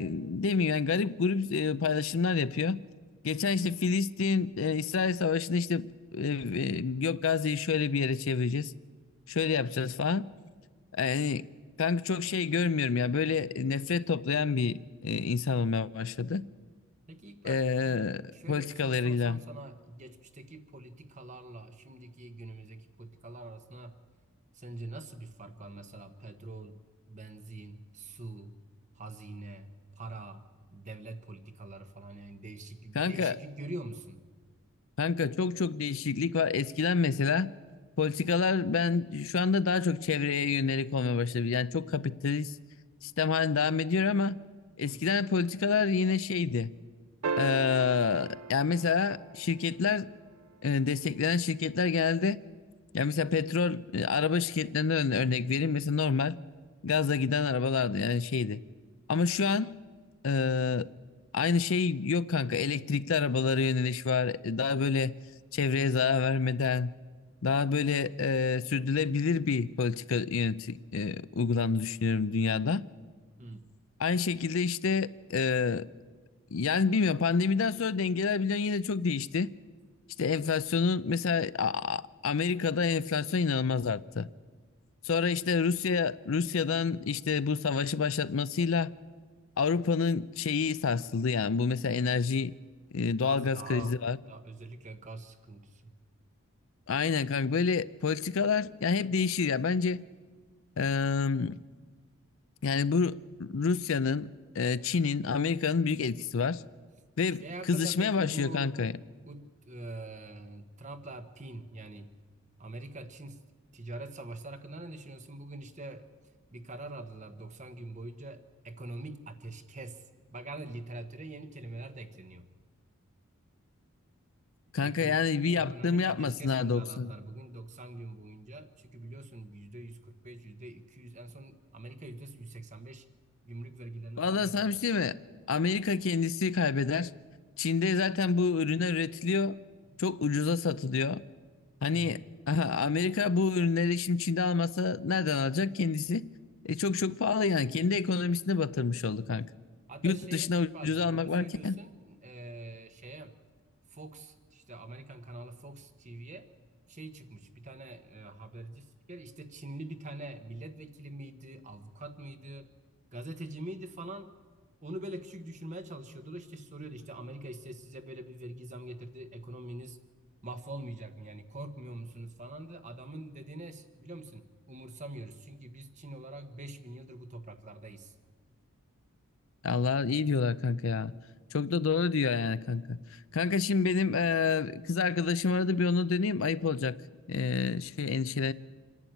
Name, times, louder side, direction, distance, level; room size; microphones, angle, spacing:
voice 1, 0.0-2.8 3.2-8.7 9.3-10.3 10.9-11.4 11.8-16.4 17.4-18.2 18.5-19.4 32.9-33.4 35.0-37.5 38.0-42.5 43.0-44.4 44.8-46.7 47.4-50.1 50.6-52.4 52.9-56.4 56.8-58.6 59.1-59.8 60.2-60.9 61.3-65.1 65.5-66.9 67.4-72.8 74.0-75.9 76.5-79.5 80.2-84.3 85.0-88.9 89.6-92.5 92.9-94.2 96.9-100.0 100.8-101.6 102.6-104.3 104.6-106.6 107.2-109.0 124.7-127.1 134.2-135.2 135.5-137.1 137.6-139.6 140.0-141.2 141.8-142.2 142.5-146.3 146.6-149.5 150.0-151.8 179.6-181.1 181.5-183.0 183.3-187.0 187.3-188.5, left 5 dB, 65° left, 0.5 m, -28 dB
voice 2, 17.1-24.0 24.5-28.6 28.9-29.7 30.0-34.2 44.9-45.0 73.4-73.7 93.2-94.0 94.3-95.8 107.4-108.8 109.2-112.1 112.6-113.4 113.7-116.1 116.5-120.0 120.3-122.5 124.8-125.2 125.5-133.0 133.4-134.7 139.9-140.0 141.9-142.2 142.7-142.9 149.9-153.4 153.9-156.5 156.9-162.7 163.1-164.3 164.8-170.0 170.4-178.1, right 2 dB, 35° right, 1.1 m, -44 dB
sound 1, 47.2-49.8 52.0-52.1, right 4 dB, 90° right, 0.5 m, -36 dB
26.5 x 11.0 x 9.2 m
head